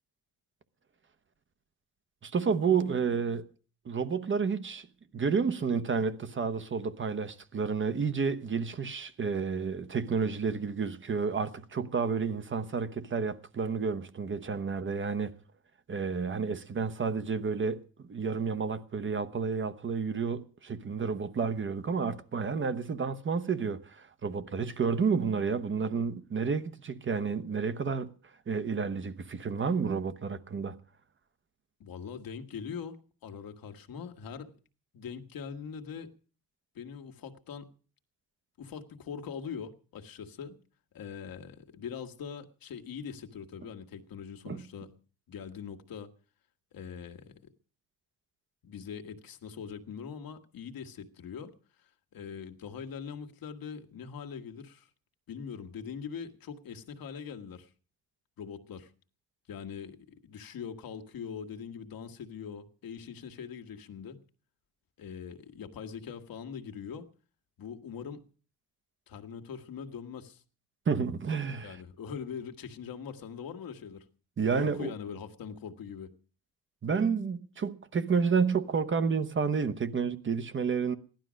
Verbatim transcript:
Mustafa bu e, robotları hiç görüyor musun internette sağda solda paylaştıklarını? İyice gelişmiş e, teknolojileri gibi gözüküyor. Artık çok daha böyle insansı hareketler yaptıklarını görmüştüm geçenlerde. Yani e, hani eskiden sadece böyle yarım yamalak böyle yalpalaya yalpalaya yürüyor şeklinde robotlar görüyorduk ama artık bayağı neredeyse dans mans ediyor robotlar. Hiç gördün mü bunları ya? Bunların nereye gidecek yani? Nereye kadar e, ilerleyecek bir fikrin var mı bu robotlar hakkında? Vallahi denk geliyor ara ara karşıma. Her denk geldiğinde de beni ufaktan ufak bir korku alıyor açıkçası. Ee, biraz da şey iyi de hissettiriyor tabii. Hani teknoloji sonuçta geldiği nokta ee, bize etkisi nasıl olacak bilmiyorum ama iyi de hissettiriyor. Ee, daha ilerleyen vakitlerde ne hale gelir bilmiyorum. Dediğin gibi çok esnek hale geldiler robotlar. Yani düşüyor, kalkıyor, dediğin gibi dans ediyor. E işin içine şey de girecek şimdi. Ee, yapay zeka falan da giriyor. Bu umarım Terminator filmine dönmez. Yani öyle bir çekincem var. Sende de var mı öyle şeyler? Yani Korku o- yani böyle hafiften bir korku gibi. Ben çok teknolojiden çok korkan bir insan değilim. Teknolojik gelişmelerin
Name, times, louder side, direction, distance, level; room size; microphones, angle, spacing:
voice 1, 2.2-3.5 3.8-4.9 5.1-15.3 15.9-28.1 28.5-30.8 44.5-44.6 70.9-71.8 74.4-74.9 76.8-80.9, right 5 dB, 35° right, 0.9 m, -30 dB
voice 2, 31.8-34.5 34.9-36.1 36.7-37.7 38.6-40.6 40.9-44.9 45.3-46.1 46.7-47.5 48.6-54.9 55.3-57.7 58.4-58.9 59.5-64.2 65.0-67.1 67.6-68.2 69.1-70.4 71.6-74.0 74.5-76.1, left 7 dB, 75° left, 1.7 m, -42 dB
16.5 x 12.0 x 6.3 m
wide cardioid pair, 165°, 36 cm